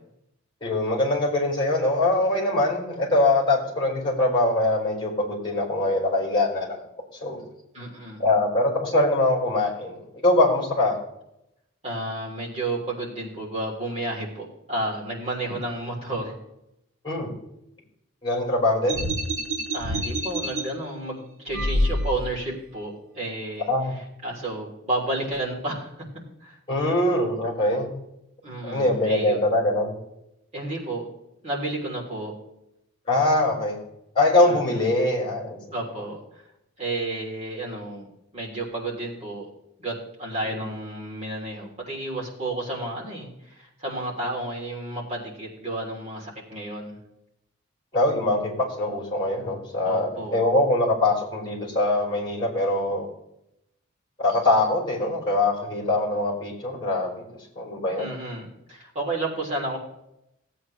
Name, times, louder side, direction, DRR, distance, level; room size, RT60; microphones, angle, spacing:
voice 1, 0.6-6.8 7.2-7.4 8.2-11.0 17.0-17.3 18.2-19.0 23.7-23.9 26.7-27.9 28.6-29.9 33.1-33.8 34.1-35.6 40.4-40.6 47.9-53.0 54.2-57.2 57.5-58.1, left 2 dB, 25° left, -1 dB, 4.7 m, -23 dB
voice 2, 7.7-8.2 11.8-16.4 19.7-23.7 23.9-25.9 26.4-26.6 28.4-29.4 30.5-31.1 31.4-32.3 34.4-34.9 35.7-36.2 36.8-39.5 39.8-47.0 49.8-50.5 58.0-59.8, right 2 dB, 35° right, -3 dB, 3.3 m, -31 dB
sound 1, 18.9-20.6 21.5-22.4, equal, 70° right, 2.7 m, -26 dB
16.5 x 8.5 x 3.2 m, 0.83 s
head